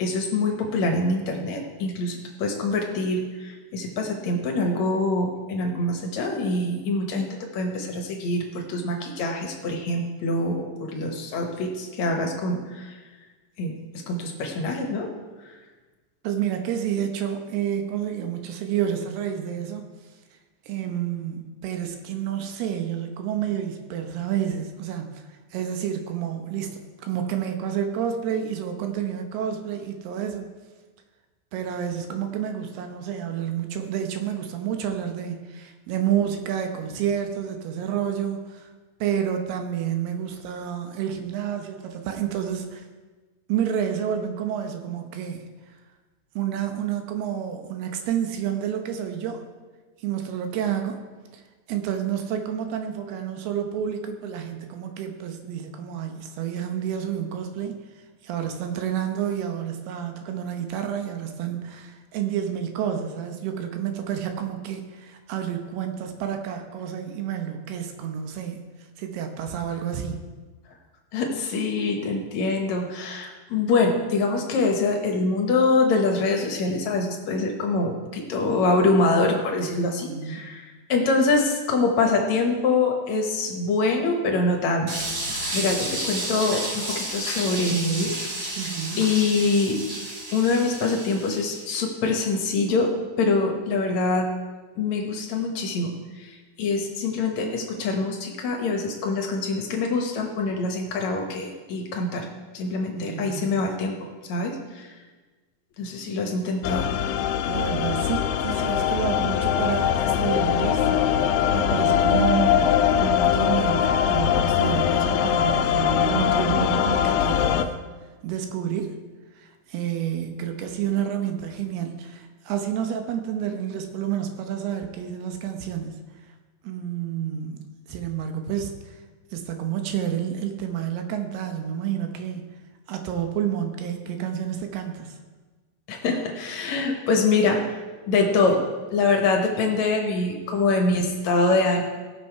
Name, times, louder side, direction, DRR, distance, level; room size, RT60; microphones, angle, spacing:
voice 1, 0.0-12.9 13.6-13.7 14.1-15.1 71.1-80.6 80.9-84.9 85.3-88.2 89.0-89.8 90.3-92.9 93.2-94.3 94.8-95.9 96.2-102.3 102.5-104.0 104.3-104.9 105.8-106.9 135.9-137.6 138.1-138.6 138.9-141.8, left 3 dB, 65° left, 2 dB, 2.0 m, -24 dB
voice 2, 16.2-19.9 20.7-25.2 25.5-30.5 31.5-38.7 39.0-42.9 43.5-45.4 46.4-49.4 50.0-51.0 51.3-51.4 51.7-57.8 58.2-68.6 69.0-70.2 80.0-80.5 88.6-89.1 102.9-103.7 107.5-111.2 111.5-117.8 118.2-119.0 119.3-126.0 126.6-129.0 129.3-132.5 132.9-135.2, right 9 dB, 85° right, 5 dB, 3.0 m, -29 dB
sound 1, 84.9-91.7, right 1 dB, 45° right, 4.4 m, -31 dB
sound 2, 106.6-117.7, left 9 dB, 85° left, 2.6 m, -22 dB
16.5 x 6.6 x 4.6 m, 1.3 s
omnidirectional pair, 4.6 m